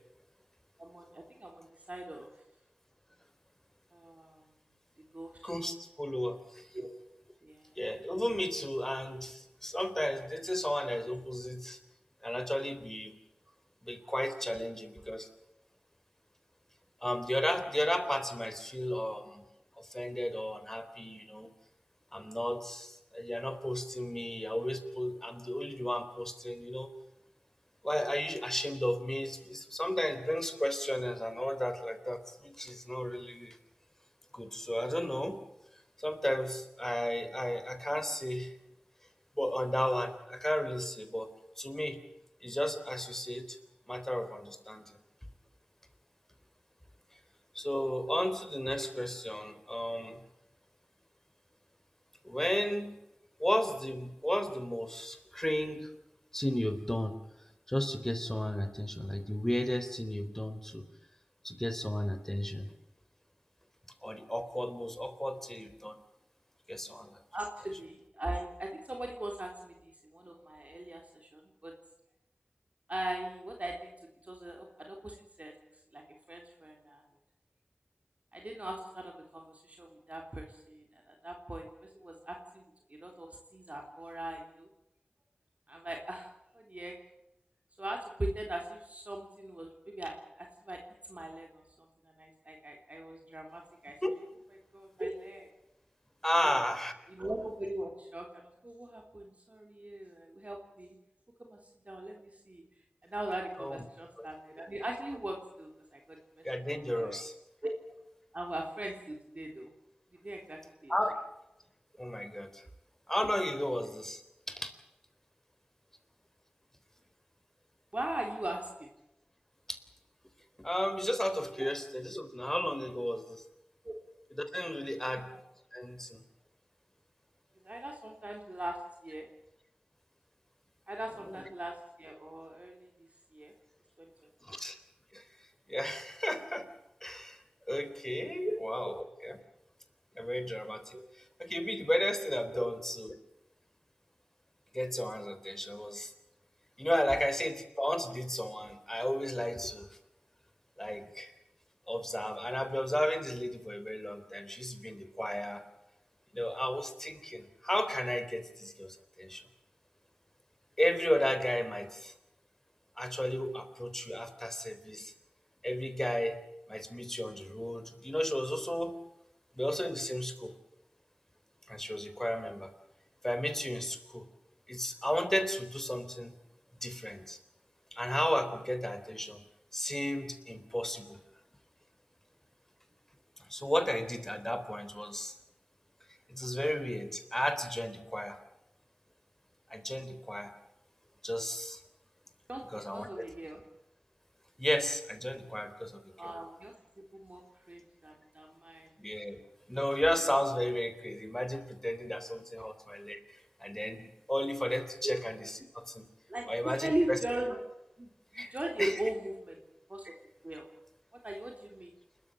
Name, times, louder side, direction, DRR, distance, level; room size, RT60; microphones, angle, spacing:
voice 1, 0.8-2.3 3.9-4.4 5.0-5.5 6.7-6.9 7.4-7.7 14.0-14.1 67.3-71.8 72.9-75.6 75.9-77.0 78.3-82.6 82.9-84.7 85.7-87.0 87.8-90.8 91.1-94.0 94.7-95.5 96.4-96.5 97.1-101.0 101.4-101.6 101.8-102.6 103.0-106.5 106.7-107.2 107.6-107.7 108.3-109.7 110.2-110.9 117.9-118.9 121.6-121.7 123.8-123.9 125.3-125.4 127.6-129.3 130.9-133.5 134.0-134.1 134.5-134.6 138.4-138.5 138.8-139.0 140.9-141.0 142.5-142.7 192.5-193.6 196.2-198.9 205.0-205.1 206.3-207.6 208.0-209.6 209.9-210.1 210.4-210.7 211.1-211.9, right 1 dB, 45° right, 1 dB, 3.5 m, -40 dB
voice 2, 5.4-6.7 7.8-11.8 12.2-13.2 13.8-15.3 17.0-19.4 19.8-21.5 22.1-26.9 27.8-33.6 34.3-35.4 36.0-38.5 39.4-41.3 41.6-42.0 42.4-43.6 43.9-45.0 47.5-50.2 52.2-53.0 53.4-55.9 56.3-57.2 57.7-60.8 61.4-62.7 64.0-66.0 66.7-67.2 94.0-94.2 96.2-96.9 103.6-103.8 104.2-104.3 106.4-107.3 110.9-111.1 112.0-112.6 113.1-114.2 114.5-114.7 119.7-119.8 120.6-123.4 124.4-125.3 125.7-126.2 131.3-131.4 134.4-134.8 135.1-135.3 135.7-136.7 137.0-139.0 139.2-139.4 140.1-143.2 144.7-146.1 146.8-150.0 150.8-151.3 151.9-155.7 156.3-159.4 160.8-162.1 163.0-165.1 165.6-166.4 166.7-169.0 169.6-170.5 171.7-172.7 173.2-174.3 174.7-176.3 176.8-177.4 177.9-179.4 179.7-181.2 183.4-185.4 186.3-188.4 189.7-190.5 191.2-191.8 192.7-193.3 194.6-196.3 199.0-199.4 199.7-206.1 206.5-207.2 208.3-208.5 208.8-209.0, equal, 10° left, 9 dB, 3.6 m, -34 dB
28.5 x 14.0 x 9.1 m, 0.89 s
wide cardioid pair, 60°, 3 cm